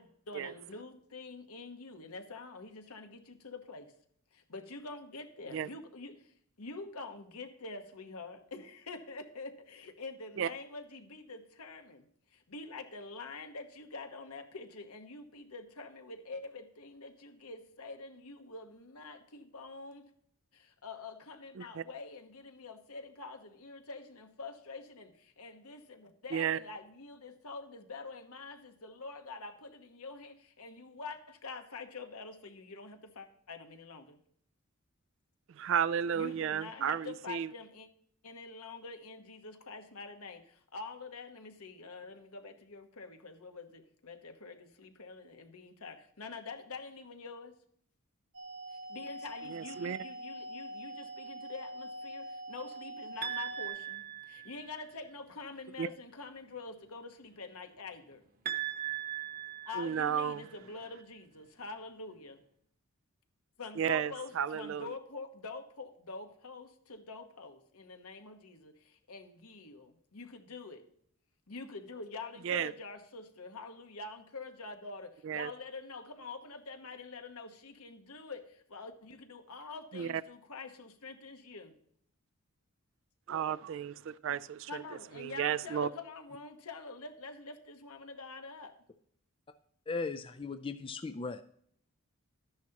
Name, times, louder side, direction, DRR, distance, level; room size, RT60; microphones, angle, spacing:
voice 1, 0.0-3.9 4.3-20.1 20.5-34.2 36.1-37.9 38.2-47.5 48.7-58.2 59.6-62.4 63.6-70.8 71.5-81.7 84.7-88.8, left 3 dB, 85° left, 6 dB, 1.3 m, -46 dB
voice 2, 35.6-37.5 49.5-50.0 55.8-55.9 59.8-60.4 63.8-64.9 72.4-72.7 75.3-75.5 79.9-80.2 83.3-84.7 85.2-85.9, right 8 dB, 60° right, 17 dB, 0.3 m, -33 dB
sound 1, 48.3-53.7, right 1 dB, 85° right, 1.2 m, -44 dB
sound 2, 53.2-54.9 58.5-60.5, right 11 dB, 40° right, 1.0 m, -39 dB
voice 3, 89.9-91.4, left 4 dB, 25° left, 9 dB, 0.4 m, -37 dB
13.0 x 10.5 x 2.9 m, 0.65 s
head